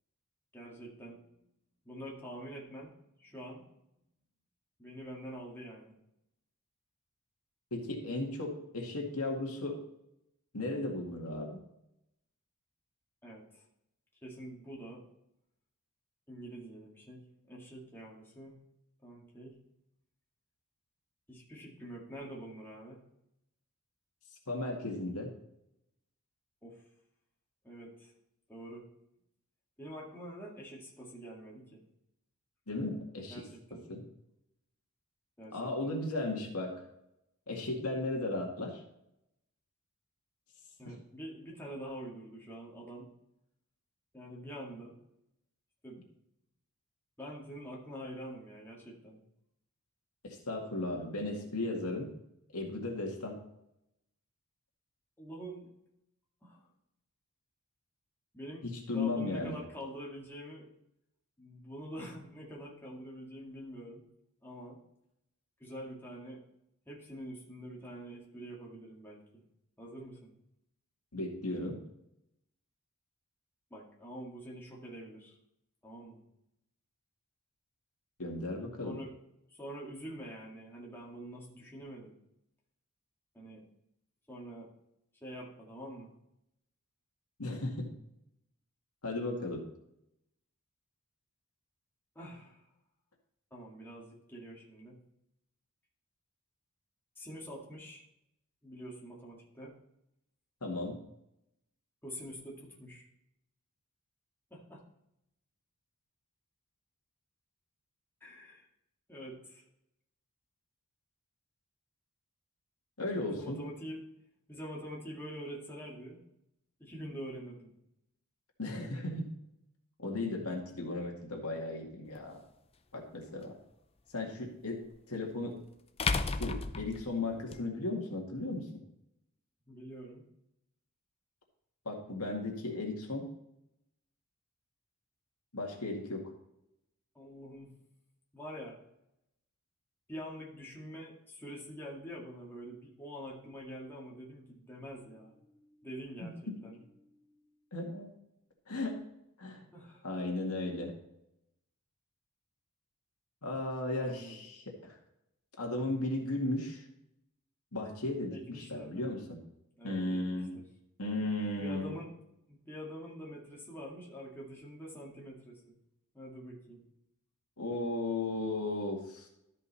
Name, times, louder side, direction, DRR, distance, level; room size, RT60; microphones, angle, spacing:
voice 1, 0.5-1.2 1.8-2.9 3.2-3.6 4.8-6.0 13.2-13.6 14.2-15.0 16.3-17.2 17.5-18.6 19.0-19.6 21.3-23.0 26.6-26.8 27.6-28.1 28.5-28.8 29.8-31.8 33.3-33.9 35.4-35.6 35.8-35.9 40.8-43.1 44.1-45.0 45.8-46.0 47.2-49.2 55.2-55.7 56.4-56.7 58.3-60.7 61.4-64.1 64.4-64.8 65.6-66.4 66.9-69.4 69.8-70.3 73.7-75.4 75.8-76.2 78.8-79.1 79.5-82.1 83.3-83.6 84.3-84.7 85.2-86.1 92.2-92.6 93.5-95.0 97.2-98.0 98.6-99.7 102.0-103.1 104.5-104.8 108.2-108.7 109.1-109.7 113.3-114.1 114.5-116.2 116.8-117.7 129.7-130.2 137.1-137.8 138.3-138.8 140.1-147.4 149.7-150.1 154.0-154.4 158.3-159.2 159.8-160.6 161.6-162.2 162.5-165.8 166.1-166.8, equal, 10° left, -4 dB, 2.1 m, -46 dB
voice 2, 7.7-9.8 10.5-11.6 24.5-25.3 32.7-33.4 33.9-34.0 35.5-36.7 37.5-38.8 40.8-41.0 50.2-52.1 52.5-53.4 58.6-59.6 71.1-71.8 78.2-79.0 87.4-87.9 89.0-89.7 100.6-100.9 113.0-113.6 118.6-119.3 120.0-122.4 122.9-123.6 124.1-124.8 125.1-125.5 126.3-128.7 131.9-133.3 135.5-136.3 146.2-146.5 147.7-148.1 148.7-149.0 149.4-149.6 150.0-150.9 153.4-155.0 155.6-156.8 157.7-159.4 159.8-160.5 161.0-161.9 167.6-169.3, left 2 dB, 85° left, 0 dB, 2.1 m, -35 dB
Classroom door close, 122.2-122.3 124.8-124.9 126.0-127.6, left 4 dB, 25° left, 0.5 m, -33 dB
13.0 x 5.4 x 4.2 m, 0.80 s
head